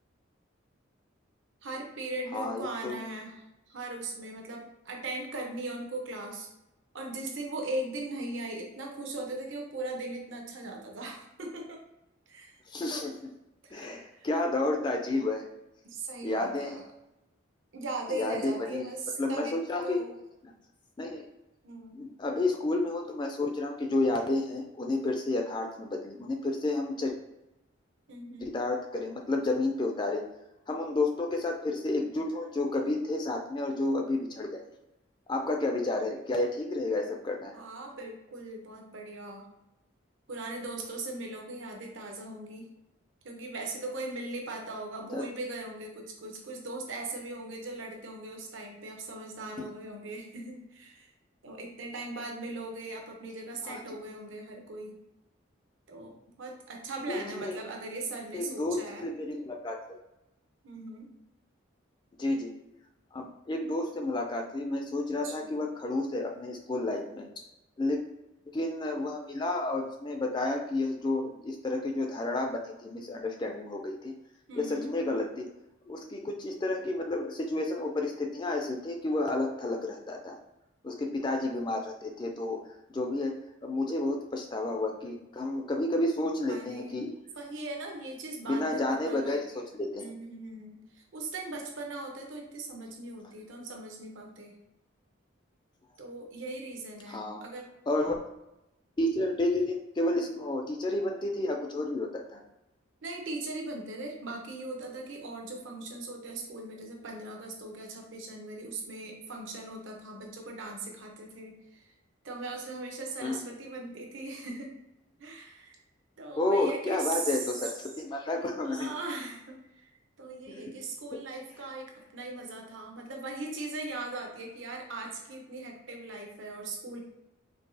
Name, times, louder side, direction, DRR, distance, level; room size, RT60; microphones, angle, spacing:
voice 1, 1.6-6.5 6.9-11.8 12.3-12.6 13.6-14.2 15.8-16.8 17.7-20.1 21.6-22.0 28.1-28.6 37.5-39.5 40.3-42.7 43.2-51.1 51.4-55.0 55.9-59.0 60.6-61.1 65.2-65.5 74.5-74.9 86.5-87.0 87.3-89.4 90.0-94.6 96.0-97.7 103.0-111.8 112.2-114.7 115.2-115.8 116.2-117.7 118.6-127.0, right 2 dB, 70° right, 2 dB, 0.8 m, -39 dB
voice 2, 2.3-3.0 12.7-13.2 13.7-15.4 16.2-16.8 18.1-18.8 19.2-20.0 21.0-21.2 21.9-27.1 28.4-30.2 30.7-34.6 35.3-37.5 45.1-45.3 49.6-49.7 53.6-53.8 57.1-57.5 58.3-60.0 62.2-62.5 63.1-67.4 67.8-68.0 68.5-74.1 74.5-75.5 75.9-80.4 80.8-82.6 82.9-83.3 83.6-87.1 88.5-90.0 97.1-97.4 97.9-98.2 99.0-102.4 113.2-113.5 116.4-118.9 120.5-120.7 121.1-121.2, left 2 dB, 20° left, 2 dB, 0.3 m, -31 dB
4.6 x 2.7 x 2.6 m, 0.93 s
head